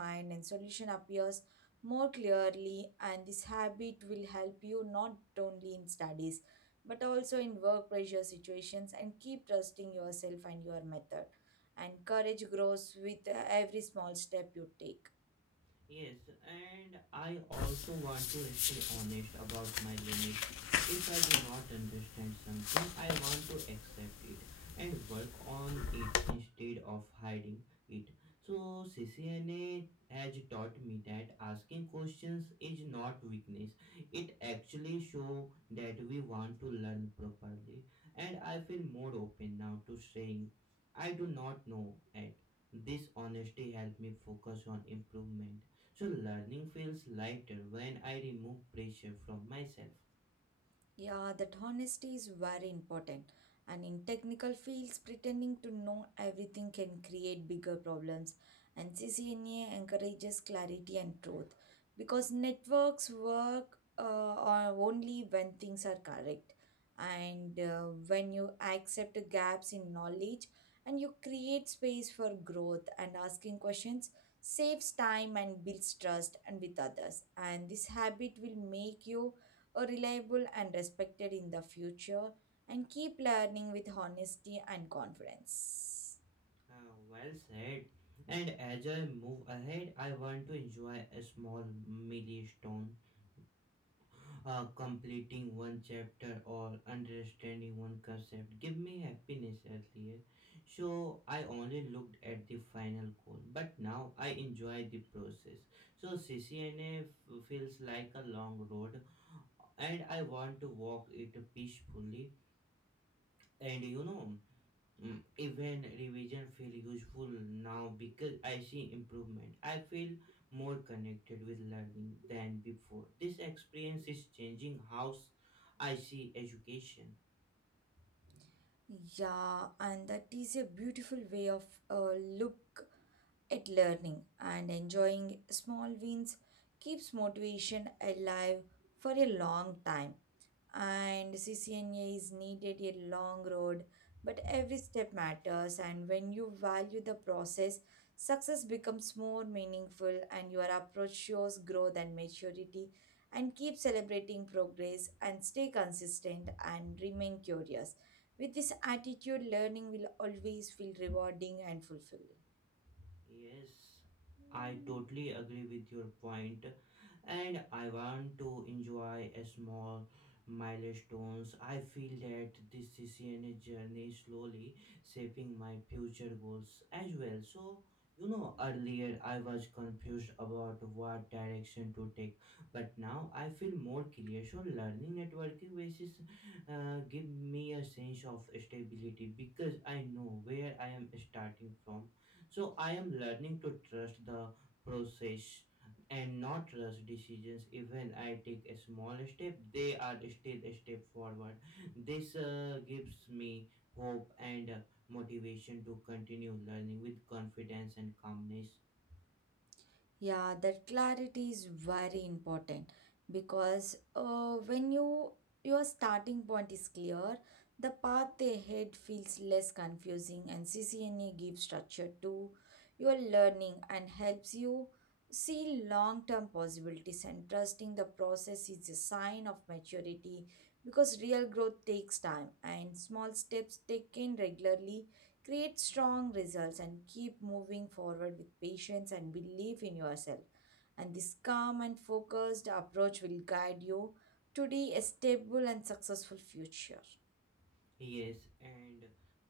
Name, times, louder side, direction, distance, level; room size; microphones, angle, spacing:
voice 1, 0.0-1.4 1.8-6.4 6.8-11.3 11.8-14.9 51.0-53.2 53.7-61.5 62.0-63.7 64.0-66.4 67.0-70.4 70.9-74.1 74.5-79.3 79.7-82.3 82.7-85.6 118.2-118.4 128.9-132.8 133.5-136.3 136.8-138.7 139.0-140.1 140.7-143.8 144.2-152.9 153.3-157.9 158.4-162.3 164.4-165.0 192.7-192.8 210.2-215.3 215.6-224.9 225.3-230.4 230.8-235.1 235.4-240.4 241.0-244.1 244.5-247.1, right 5 dB, 55° right, 0.5 m, -38 dB
voice 2, 15.9-27.6 27.9-29.8 30.1-40.5 40.9-42.3 42.7-49.9 86.7-87.8 88.3-92.9 94.1-109.4 109.8-112.3 113.6-114.4 115.0-127.1 163.3-164.0 164.5-177.8 178.2-203.6 203.9-204.8 205.1-208.8 248.0-249.1, right 2 dB, 30° right, 1.6 m, -46 dB
sound 1, 17.5-26.3, left 9 dB, 80° left, 0.4 m, -39 dB
5.1 x 4.0 x 2.2 m
head